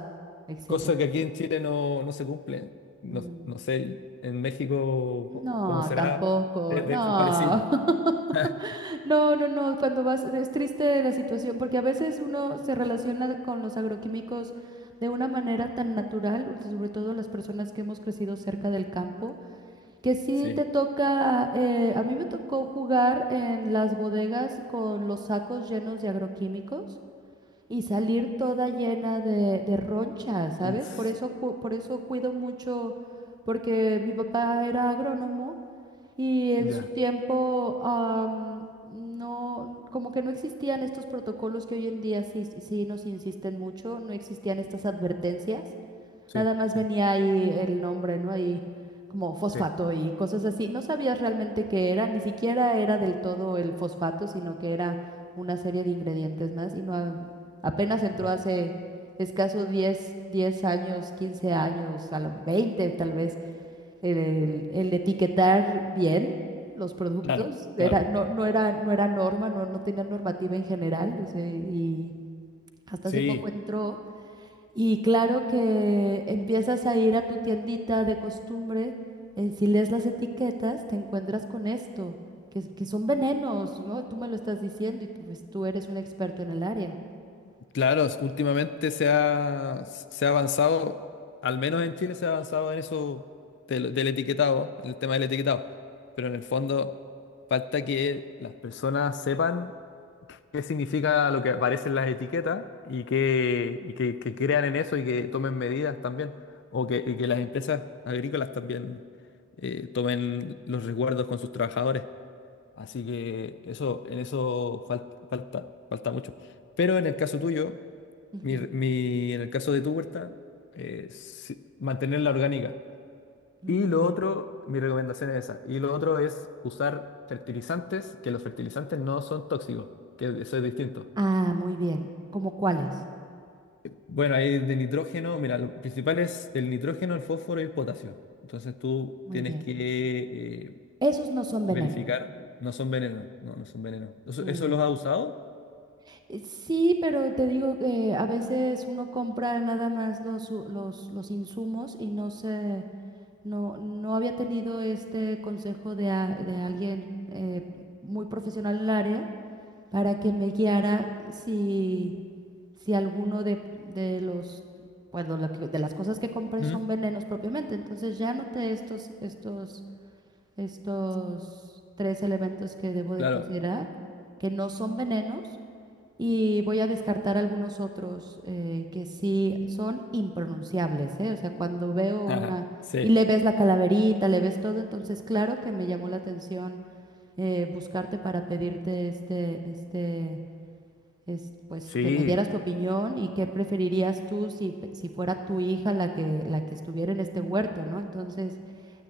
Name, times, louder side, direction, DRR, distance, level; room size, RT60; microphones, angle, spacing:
voice 1, 0.7-2.7 3.0-4.0 4.2-6.2 6.7-7.6 8.3-8.5 20.4-20.6 30.6-30.8 36.6-36.8 46.3-46.4 46.8-46.9 49.5-49.7 58.2-58.3 67.2-67.5 67.8-68.0 73.1-73.4 87.7-91.0 91.4-93.2 93.7-95.7 96.2-96.9 97.5-99.7 100.3-106.3 106.7-109.0 109.6-112.1 112.8-115.1 115.3-116.3 116.8-117.8 118.4-120.3 120.7-122.7 123.7-129.9 130.2-131.1 133.8-138.1 138.5-140.7 141.7-142.3 142.6-145.3 166.6-166.8 173.2-173.5 182.3-182.5 182.9-183.1 191.9-192.4, left 5 dB, 55° left, 13 dB, 0.4 m, -28 dB
voice 2, 3.1-3.5 5.3-8.1 8.6-14.5 15.0-19.3 20.0-26.8 27.7-32.9 33.5-35.5 36.2-38.6 38.9-45.6 46.3-48.6 49.1-55.0 55.4-57.3 57.6-58.7 59.2-60.0 60.3-63.3 64.0-66.3 66.7-72.1 72.9-74.0 74.7-78.9 79.4-82.2 82.5-86.9 118.3-118.7 123.6-124.1 131.2-132.1 132.3-132.9 139.3-139.7 141.0-142.1 144.4-144.7 146.1-152.8 153.4-157.1 157.3-157.6 158.0-159.3 159.9-162.1 162.9-164.6 165.1-169.7 170.6-171.4 172.0-173.8 174.4-175.4 176.2-182.6 183.0-186.8 187.4-190.4 191.3-191.4 191.7-198.5, right 1 dB, 20° right, 7 dB, 0.7 m, -28 dB
13.0 x 8.8 x 7.8 m, 2.3 s
head